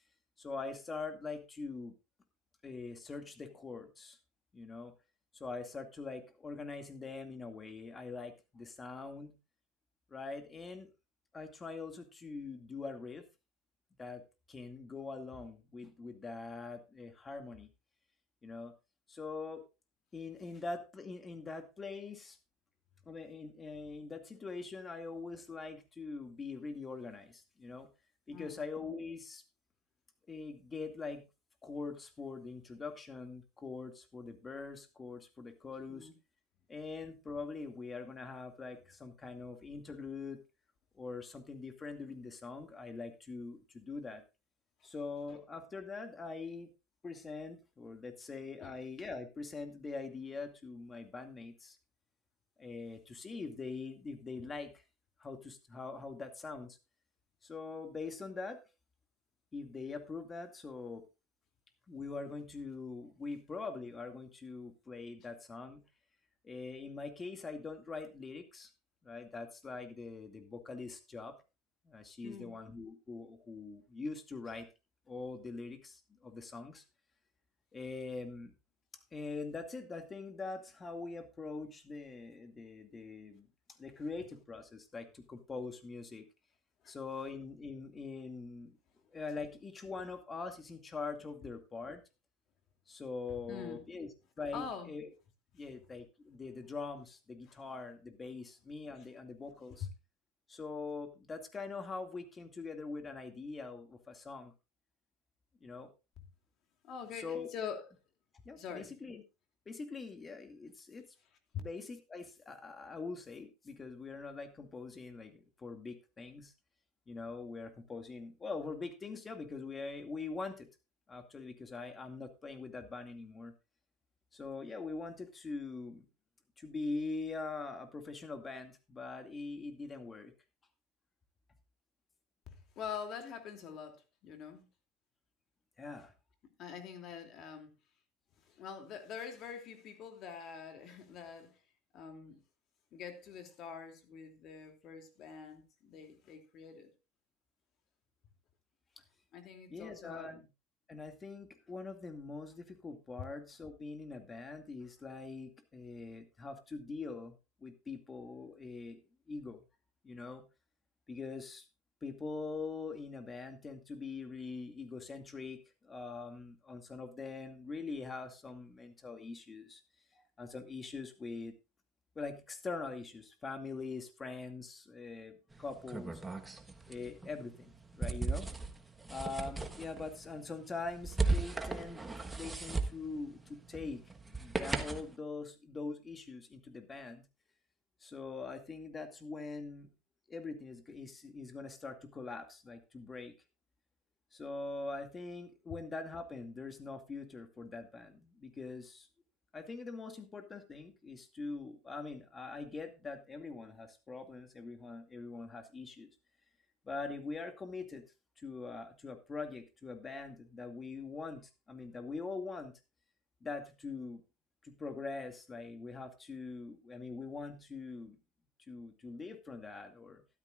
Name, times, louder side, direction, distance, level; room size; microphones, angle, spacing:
voice 1, 0.4-1.9 2.6-4.2 4.5-4.9 5.3-9.4 10.1-10.9 11.3-13.3 14.0-17.7 18.4-18.7 19.1-19.7 20.1-22.4 23.1-27.9 28.3-29.4 30.3-31.3 31.6-36.1 36.7-40.4 40.9-44.2 44.8-46.7 47.0-51.8 52.6-54.8 55.2-56.8 57.4-58.6 59.5-61.0 61.9-65.9 66.4-68.7 69.0-71.4 71.8-74.7 75.1-76.8 77.7-78.5 79.1-83.5 83.8-86.3 86.9-88.8 89.1-92.0 92.9-94.1 94.4-95.1 95.5-99.9 100.5-104.5 105.6-105.9 107.2-107.5 108.4-109.2 109.7-111.1 111.6-116.5 117.1-120.7 121.1-123.5 124.3-126.1 126.6-130.3 135.8-136.1 149.7-150.4 150.9-157.4 157.6-159.0 159.3-159.6 160.0-160.5 161.1-161.7 162.0-165.6 165.8-169.8 170.1-171.6 172.2-176.2 176.9-178.5 179.1-182.1 182.4-187.3 188.0-189.9 190.3-193.3 194.3-199.1 199.5-206.1 206.8-208.0 208.4-212.8 213.4-214.2 214.6-218.2 218.7-220.4, left 4 dB, 25° left, 2.3 m, -43 dB
voice 2, 28.3-28.6 35.9-36.1 44.8-44.9 48.6-48.7 72.2-72.6 86.8-87.0 93.3-93.8 94.5-94.9 97.5-97.6 99.0-99.1 106.8-107.8 108.6-109.0 132.5-134.7 136.4-137.8 138.3-141.6 141.9-142.4 142.9-146.9 149.3-150.5, left 7 dB, 50° left, 2.8 m, -46 dB
sound 1, 175.5-185.1, right 3 dB, 10° right, 1.3 m, -38 dB
13.0 x 12.5 x 2.5 m
hypercardioid pair, 100°, 0 cm